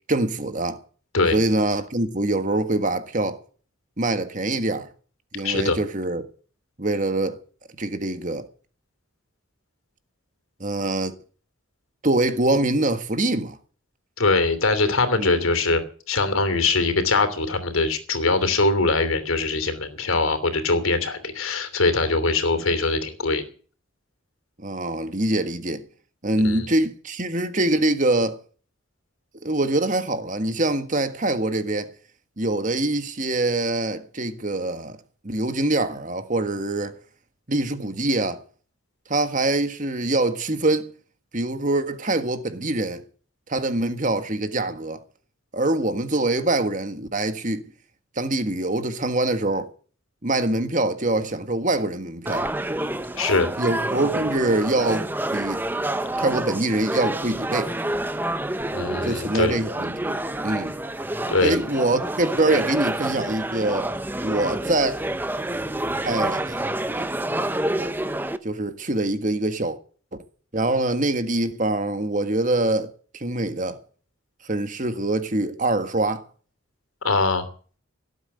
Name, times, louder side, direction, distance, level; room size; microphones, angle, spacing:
voice 1, 0.1-0.8 1.3-3.4 4.0-4.9 5.3-6.2 6.8-7.4 7.8-8.5 10.6-11.1 12.0-13.6 15.2-15.3 24.6-25.8 26.2-28.4 29.4-31.9 32.4-35.0 35.2-37.0 37.5-38.4 39.1-40.9 41.3-43.0 43.5-45.0 45.5-47.6 48.2-49.7 50.2-52.5 53.6-55.6 56.2-57.7 59.0-60.2 60.4-60.7 61.4-63.9 64.2-65.0 66.0-66.6 67.0-67.1 67.8-68.0 68.4-69.8 70.5-73.8 74.4-76.2, right 2 dB, 35° right, 1.6 m, -24 dB
voice 2, 5.4-5.8 14.2-15.8 16.1-23.4 26.4-26.7 53.1-53.5 58.7-59.6 61.3-61.5 77.0-77.4, left 3 dB, 85° left, 3.0 m, -22 dB
sound 1, 52.3-68.4, right 1 dB, 10° right, 0.7 m, -28 dB
18.0 x 8.3 x 9.6 m
head